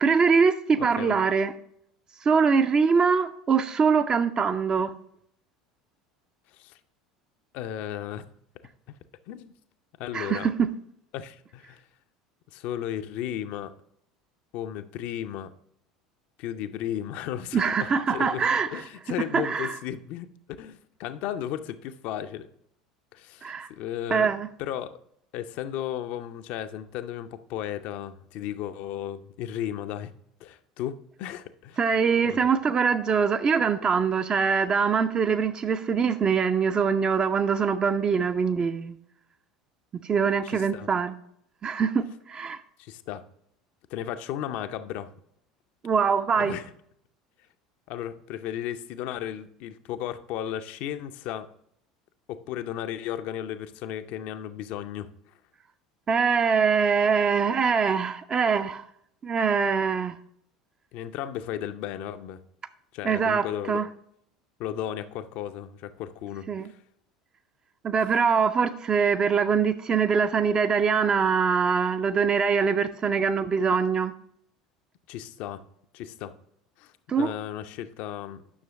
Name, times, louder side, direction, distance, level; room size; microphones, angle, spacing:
voice 1, 0.0-1.5 2.2-4.9 10.1-10.5 17.5-18.8 19.3-19.7 23.4-23.7 24.1-24.5 31.8-38.9 40.0-41.1 41.6-42.6 45.8-46.6 56.1-58.8 59.2-60.2 63.0-63.9 66.5-66.7 67.8-74.1 77.1-77.3, right 6 dB, 30° right, 0.5 m, -23 dB
voice 2, 0.8-1.2 6.5-6.7 7.5-8.3 9.3-9.5 10.0-10.5 11.1-11.8 12.5-13.7 14.5-15.5 16.4-20.3 20.6-22.5 23.1-25.0 25.3-30.1 30.4-31.9 32.3-32.4 40.4-40.9 42.8-43.2 43.9-45.1 46.4-46.7 47.9-51.5 52.3-55.1 60.9-62.4 62.9-63.8 64.6-66.8 75.1-75.6 75.9-76.4 76.8-78.4, left 11 dB, 50° left, 0.5 m, -35 dB
9.7 x 6.2 x 3.4 m
figure-of-eight pair, 70°, 3 cm